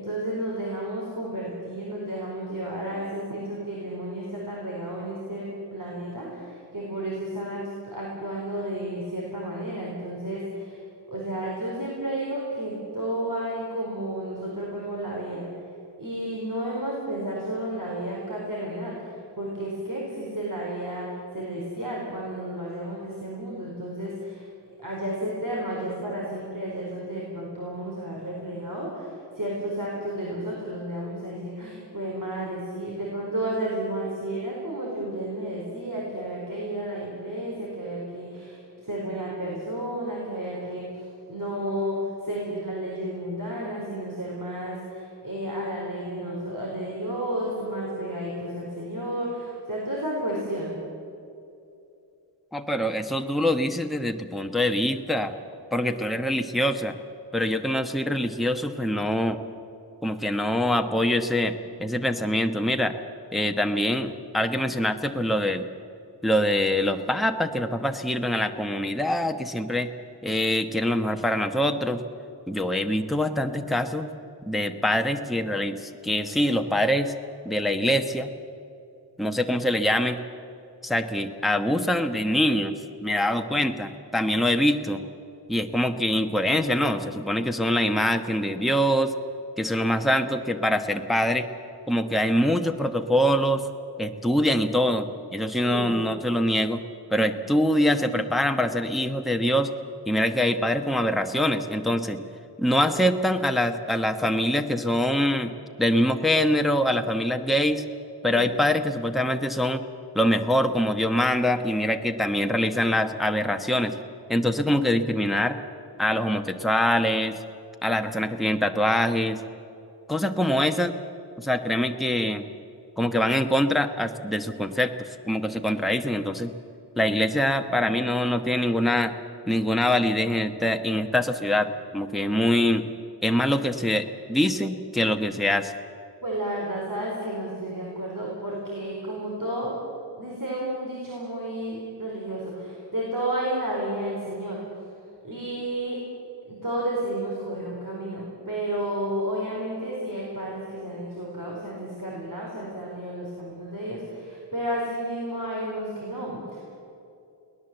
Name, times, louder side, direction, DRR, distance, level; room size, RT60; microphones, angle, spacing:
voice 1, 0.0-7.6 7.9-10.8 11.1-15.4 16.0-24.5 24.8-38.6 38.8-50.8 95.5-96.0 108.3-108.6 132.2-132.4 136.2-139.7 140.2-144.6 145.2-146.0 146.4-156.7, right 1 dB, 50° right, -4 dB, 4.8 m, -32 dB
voice 2, 52.5-55.4 55.7-57.0 57.3-59.4 60.0-63.0 63.3-65.7 66.2-69.9 70.2-72.0 72.5-74.1 74.4-77.1 77.4-78.3 79.2-80.2 80.8-85.0 85.5-89.1 89.6-91.5 91.9-93.7 94.0-96.8 97.1-99.7 100.1-102.2 102.6-105.5 105.8-107.8 108.2-109.8 110.1-114.0 114.3-115.6 116.0-117.4 117.8-119.4 120.1-120.9 121.4-122.5 123.0-126.5 127.0-129.1 129.5-132.8 133.2-135.7, left 1 dB, ahead, 5 dB, 1.1 m, -24 dB
22.5 x 18.5 x 7.9 m, 2.7 s
wide cardioid pair, 60°, 43 cm